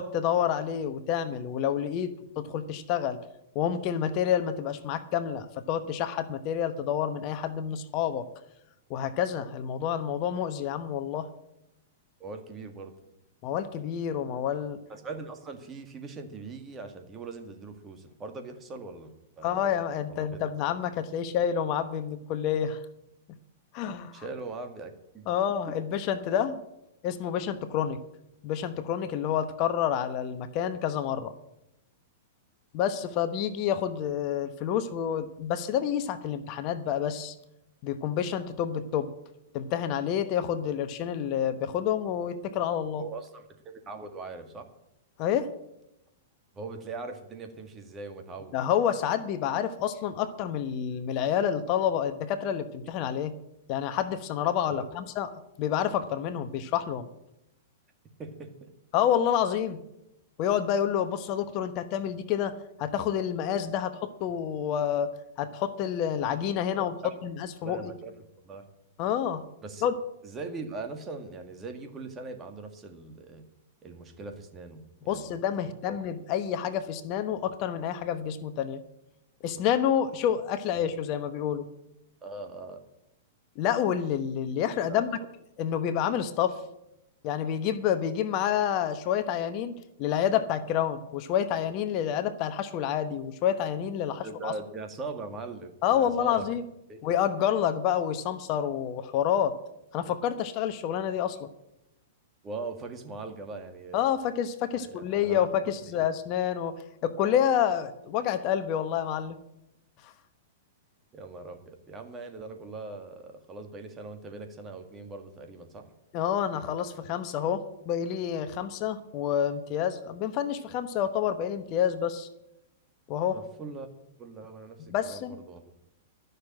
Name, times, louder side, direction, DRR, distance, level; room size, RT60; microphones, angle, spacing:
voice 1, 0.0-3.2 3.5-8.2 8.9-11.3 13.4-14.8 19.4-22.8 23.7-24.2 25.3-26.6 27.0-28.0 28.4-31.3 32.7-37.3 37.8-39.1 39.5-43.0 45.2-45.5 48.5-53.3 53.7-55.3 55.6-57.1 58.9-59.8 60.4-66.9 67.2-67.8 69.0-69.4 69.8-69.9 75.1-78.8 79.4-81.7 83.6-85.2 85.6-86.6 87.2-89.7 90.0-94.5 95.8-96.6 97.0-99.5 99.9-101.5 103.9-106.8 107.0-109.4 110.0-110.1 116.1-122.3 123.1-123.4 124.9-125.4, left 9 dB, 45° left, 11 dB, 1.0 m, -28 dB
voice 2, 12.2-12.9 14.9-19.8 20.1-20.4 24.1-25.3 25.7-25.8 43.0-44.7 46.5-48.6 54.7-54.9 58.2-58.7 66.7-67.1 67.6-68.6 69.6-69.9 70.2-73.5 73.8-75.4 75.6-76.0 80.7-80.9 82.2-82.8 84.9-85.3 94.2-96.5 96.9-97.0 102.4-104.0 104.7-105.4 111.1-115.9 123.3-123.9 124.2-125.7, right 3 dB, 25° right, 6 dB, 1.9 m, -41 dB
13.0 x 6.7 x 8.8 m, 0.84 s
hypercardioid pair, 110°, 0 cm